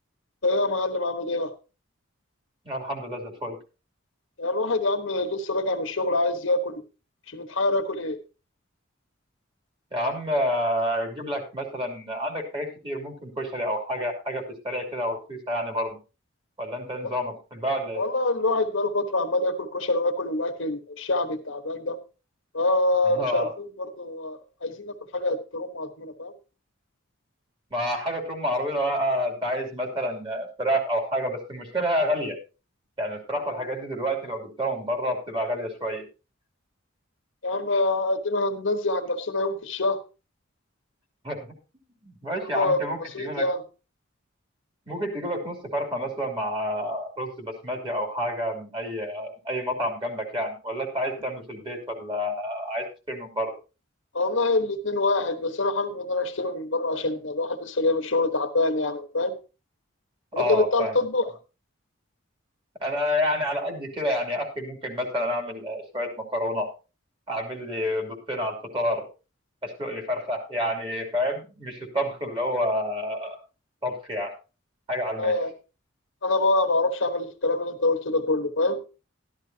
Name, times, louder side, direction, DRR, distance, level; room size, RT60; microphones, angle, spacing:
voice 1, 0.4-1.5 4.4-6.8 7.3-8.2 17.0-17.2 17.9-22.0 22.5-26.3 37.4-40.0 42.5-42.8 43.1-43.6 54.1-59.3 60.3-61.2 75.2-75.5 76.2-78.8, left 2 dB, 70° left, 7 dB, 1.2 m, -25 dB
voice 2, 2.6-3.6 9.9-16.0 16.6-18.0 23.0-23.5 27.7-32.4 33.0-36.1 41.2-41.5 42.0-43.5 44.9-53.5 60.3-61.0 62.8-66.7 67.3-69.1 69.6-73.4 73.8-74.3 74.9-75.4, equal, 25° right, 2 dB, 2.8 m, -29 dB
13.0 x 12.0 x 2.8 m, 0.31 s
head